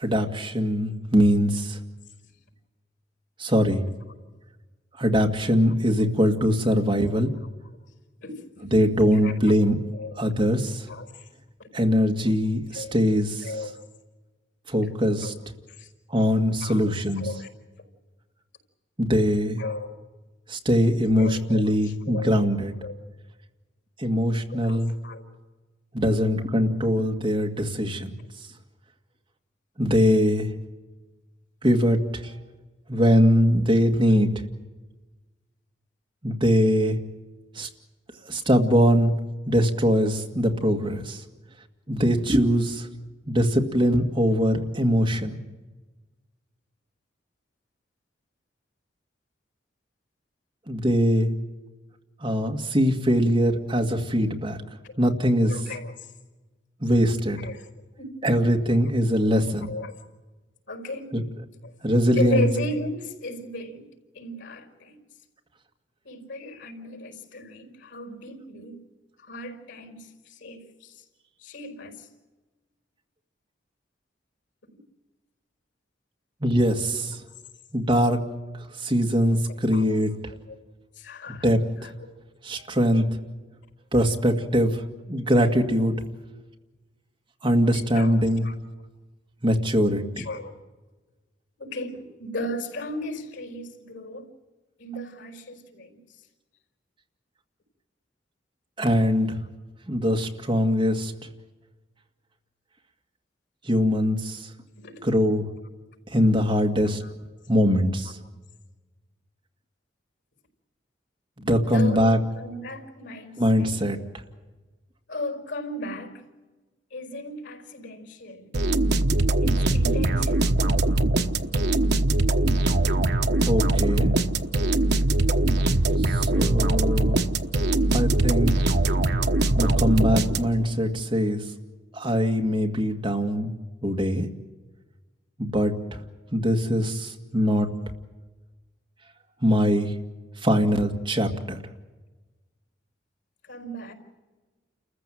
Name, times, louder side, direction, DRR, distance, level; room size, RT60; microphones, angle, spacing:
voice 1, 0.0-1.8 3.4-3.8 5.0-7.3 8.7-9.8 10.2-10.9 11.7-13.5 14.7-15.3 16.1-17.3 19.0-19.6 20.5-22.7 24.0-24.9 25.9-28.2 29.8-30.5 31.6-32.3 32.9-34.3 36.2-37.0 37.6-37.7 38.3-39.1 39.5-41.2 41.9-42.9 43.3-45.4 50.7-51.3 52.2-54.6 55.0-55.5 56.8-57.4 58.2-59.7 61.1-61.2 61.8-62.5 76.4-77.2 77.7-78.2 78.8-80.1 81.4-81.6 82.4-83.1 83.9-84.8 85.1-85.9 87.4-88.5 89.4-90.0 98.8-99.3 99.9-101.1 103.6-104.5 105.0-105.4 106.1-107.0 107.5-108.1 111.4-112.2 113.4-114.0 123.5-124.2 126.0-127.2 127.9-128.6 129.6-131.4 131.9-133.5 133.8-134.3 135.4-136.0 136.3-137.7 139.4-139.9 140.4-141.6, equal, 25° right, 2 dB, 2.0 m, -22 dB
voice 2, 8.2-8.8 9.1-9.4 9.9-10.2 10.9-11.3 11.6-11.7 12.7-13.0 13.4-13.7 15.2-15.3 15.7-15.9 16.6-16.9 17.2-17.5 19.6-19.9 21.2-22.3 22.8-23.0 24.5-25.2 54.8-54.9 55.5-56.1 57.4-57.7 58.0-58.2 59.2-59.3 59.6-59.9 60.7-61.1 61.6-61.7 62.1-63.8 64.1-65.0 66.0-68.8 69.2-71.0 71.4-72.1 79.7-79.9 80.5-80.6 81.0-81.5 81.8-81.9 87.7-88.2 88.4-88.6 90.2-90.6 91.6-94.3 94.8-96.2 104.8-105.1 106.7-107.1 111.7-112.1 112.3-113.8 115.1-116.2 116.9-118.5 119.4-120.6 143.4-143.9, left 1 dB, 90° left, 5 dB, 5.2 m, -35 dB
sound 1, 118.5-130.7, right 2 dB, 60° right, 1.1 m, -22 dB
29.5 x 15.0 x 9.1 m, 1.2 s
head